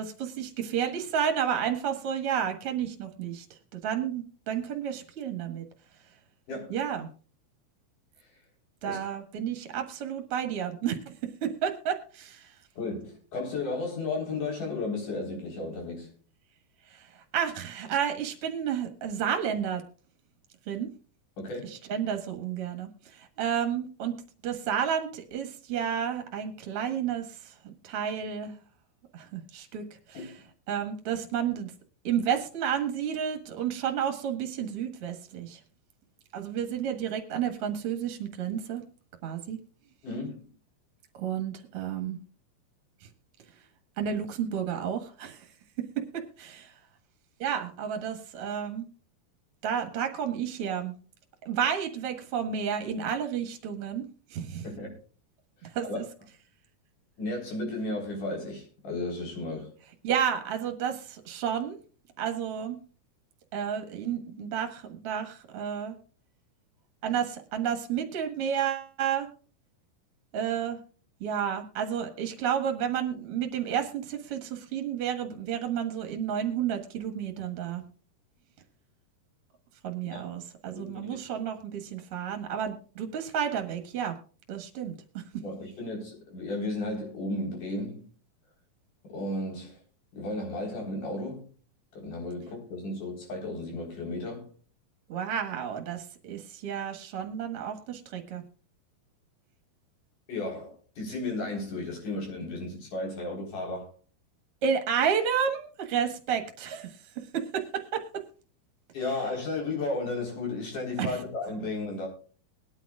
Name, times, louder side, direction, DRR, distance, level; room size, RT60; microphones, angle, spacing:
voice 1, 0.0-5.6 6.7-7.1 8.8-12.6 16.9-19.8 20.7-20.9 21.6-28.6 29.1-30.3 30.7-31.7 32.0-35.6 36.3-38.8 39.2-39.6 41.2-42.2 43.0-43.1 44.0-45.5 46.1-46.8 47.4-48.9 49.6-50.9 51.5-54.7 55.6-56.0 60.0-61.8 62.2-62.8 63.5-66.0 67.0-69.3 70.3-70.8 71.2-77.8 79.8-84.2 84.5-85.4 95.1-98.4 104.6-108.2 111.0-111.2, right 8 dB, 50° right, 5 dB, 1.9 m, -31 dB
voice 2, 12.8-16.1 21.4-21.8 30.1-30.3 40.0-40.5 54.6-55.0 55.8-56.0 57.2-59.7 80.1-80.3 80.8-81.2 85.4-88.1 89.0-89.8 90.1-91.5 91.9-94.5 100.3-103.9 108.9-112.1, left 2 dB, 55° left, 1 dB, 5.6 m, -34 dB
22.5 x 9.1 x 2.4 m, 0.40 s
omnidirectional pair, 4.5 m